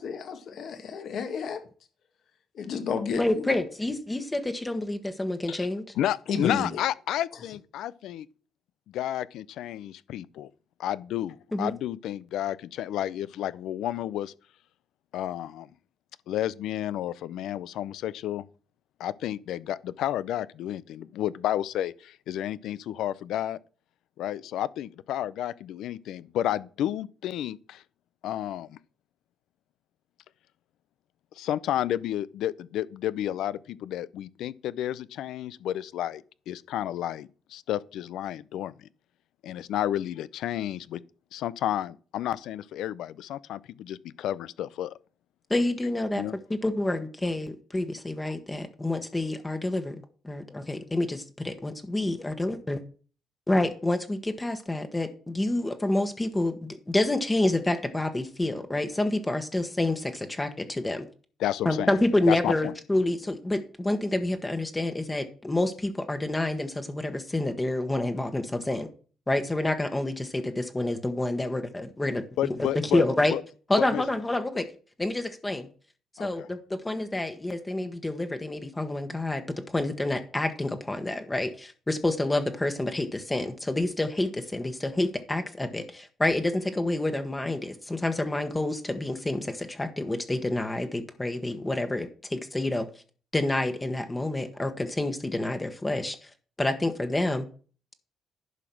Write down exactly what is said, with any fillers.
I'll say, it, it, it happens. It just don't get. Wait, Prince, you you said that you don't believe that someone can change. No, nah, nah, I, I think I think God can change people. I do. Mm-hmm. I do think God can change. Like if like if a woman was um, lesbian or if a man was homosexual, I think that God, the power of God can do anything. What the Bible say, is there anything too hard for God? Right. So I think the power of God can do anything. But I do think um, sometimes there be a, there, there there be a lot of people that we think that there's a change, but it's like it's kind of like stuff just lying dormant. And it's not really the change, but sometimes, I'm not saying this for everybody, but sometimes people just be covering stuff up. So you do know that You for know? people who are gay previously, right, that once they are delivered, or okay, let me just put it, once we are delivered, right, once we get past that, that you, for most people, d- doesn't change the fact of how they feel, right? Some people are still same-sex attracted to them. That's what I'm Um, some saying. people That's my never point. truly, so, but one thing that we have to understand is that most people are denying themselves of whatever sin that they want to involve themselves in. Right, so we're not going to only just say that this one is the one that we're gonna we're gonna But but but heal, right? but Hold but on, hold Miss on, hold on, real quick. Let me just explain. So okay. the, the point is that yes, they may be delivered, they may be following God, but the point is that they're not acting upon that, right? We're supposed to love the person but hate the sin. So they still hate the sin, they still hate the acts of it, right? It doesn't take away where their mind is. Sometimes their mind goes to being same-sex attracted, which they deny, they pray, they whatever it takes to, you know, deny it in that moment or continuously deny their flesh. But I think for them,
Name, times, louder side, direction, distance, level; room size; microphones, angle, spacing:
voice 1, 0.0-1.6 2.5-3.6 6.3-6.7, left 5 dB, 65° left, 2.0 m, -31 dB
voice 2, 3.2-5.9 11.5-11.7 45.5-46.2 46.5-52.8 53.5-61.1 61.6-68.9 69.3-72.2 72.9-73.3 73.7-74.7 75.0-75.7 76.2-92.9 93.3-96.3 96.6-97.4, left 2 dB, 15° left, 1.3 m, -28 dB
voice 3, 6.0-8.3 8.9-10.5 10.8-14.3 15.1-15.7 16.3-18.4 19.0-23.6 24.2-27.8 28.2-28.8 31.4-38.9 39.4-41.0 41.3-45.0 46.2-46.4 61.4-61.9 62.3-62.7 72.4-73.0 73.3-73.4 73.9-74.0 76.2-76.5, left 12 dB, 85° left, 0.5 m, -31 dB
11.0 x 5.0 x 6.1 m
cardioid pair, 90°, 0 cm